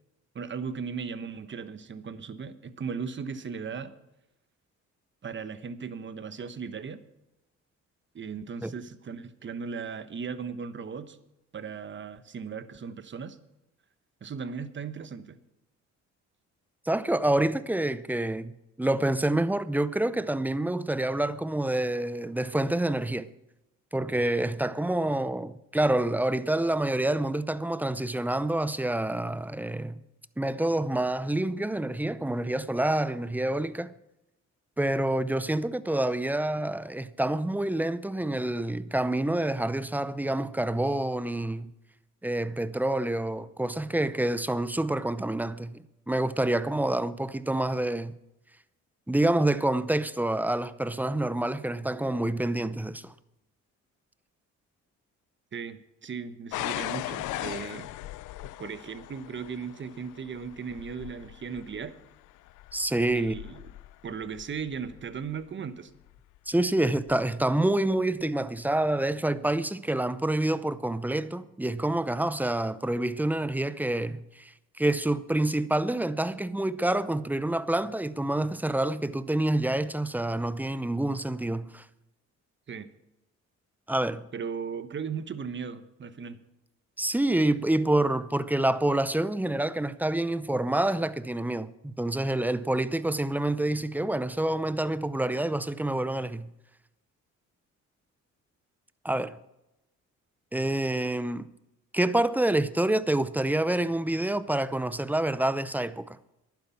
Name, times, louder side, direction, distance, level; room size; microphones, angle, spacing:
voice 1, 0.3-3.9 5.2-7.0 8.1-11.2 11.5-13.4 14.2-15.4 55.5-57.9 58.6-62.0 63.1-63.7 64.0-65.9 82.7-82.9 84.3-86.4, right 6 dB, 40° right, 1.1 m, -37 dB
voice 2, 16.9-18.5 18.8-23.3 23.9-30.0 30.4-33.9 34.8-41.7 42.2-48.2 49.1-53.1 62.7-63.4 66.5-81.8 83.9-84.2 87.0-96.5 99.0-99.4 100.5-101.5 101.9-106.2, right 1 dB, 5° right, 0.6 m, -27 dB
sound 1, 56.5-65.3 66.1-66.5 67.1-67.2, left 16 dB, 80° left, 0.5 m, -39 dB
11.5 x 9.5 x 7.2 m
cardioid pair, 90°, 30 cm